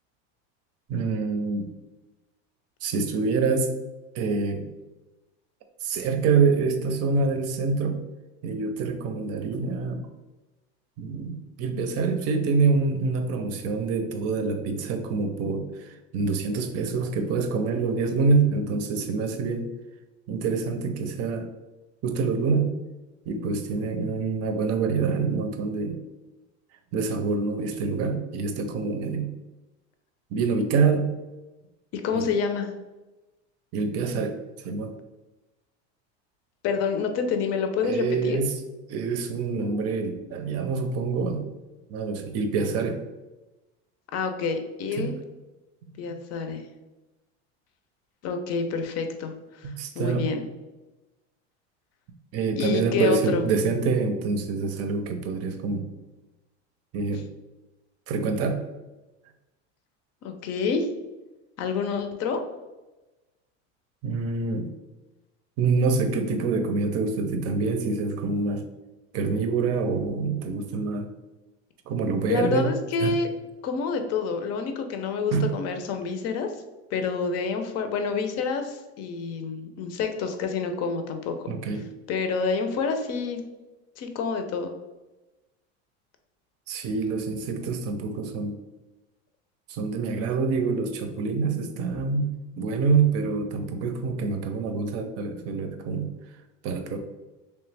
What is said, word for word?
Mm, si estuvieras eh, cerca de esta zona del centro, eh, yo te recomendaría mm, empezar. Sí, tiene un- una promoción de toda la pizza como por doscientos pesos que puedes comer los días lunes. Entonces se me hace bien interesante que sea justo los lunes. Y pues tiene una buena variedad y un montón de, de sabor, ¿no? Este lugar. Y está como eh, bien ubicado. ¿Y cómo se llama? Y el Piazza, Simón. Perdón, no te entendí, ¿me lo puedes repetir? Es, es un nombre italiano, supongo. No lo sé. Il Piazzale. Ah, ok, Il Sí. Piazzare. Ok, perfecto. Muy Está, bien. eh, también ¿Y me qué pareció otro? decente, entonces es algo que podrías como eh, frecuentar. Ok. ¿Algún otro? Mm, no sé qué tipo de comida te gusta a ti también, si seas como más carnívora o te gusta más como lo La verdad verde. es Ah, que como de todo. Lo único que no me gusta comer son vísceras, pero de ahí en fuera, bueno, vísceras y mm, insectos casi no como tampoco. ok. Pero de ahí en fuera sí, sí como de todo. Sí, los insectos tampoco son, son de mi agrado, digo, los chapulines están buenos, pero tampoco es como que me acabo una bolsa, ¿sabes? Solo es como para probar.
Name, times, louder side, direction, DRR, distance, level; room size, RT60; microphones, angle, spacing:
voice 1, 0.9-1.7 2.8-3.7 4.2-4.7 5.8-8.0 8.4-10.1 11.0-19.7 20.3-21.5 22.0-22.7 23.3-26.0 26.9-29.3 30.3-31.1 32.1-32.3 33.7-34.3 34.6-34.9 37.8-38.5 38.9-41.5 41.9-43.0 45.0-45.1 49.6-50.4 52.3-55.9 56.9-57.2 58.1-58.6 64.0-64.7 65.6-68.6 69.1-71.1 71.9-72.7 73.0-73.1 75.3-75.5 81.5-81.9 86.7-88.5 89.7-96.1 96.6-97.0, right 4 dB, 45° right, 6 dB, 0.6 m, -26 dB
voice 2, 31.9-32.7 36.6-38.4 44.1-45.2 46.0-46.6 48.2-49.7 49.9-50.4 52.6-53.5 60.2-60.9 61.6-62.4 72.3-73.3 73.6-76.5 76.9-81.5 82.1-83.4 84.0-84.7, left 5 dB, 45° left, 6 dB, 0.6 m, -28 dB
3.2 x 2.9 x 3.3 m, 1.1 s
supercardioid pair, 115°, 34 cm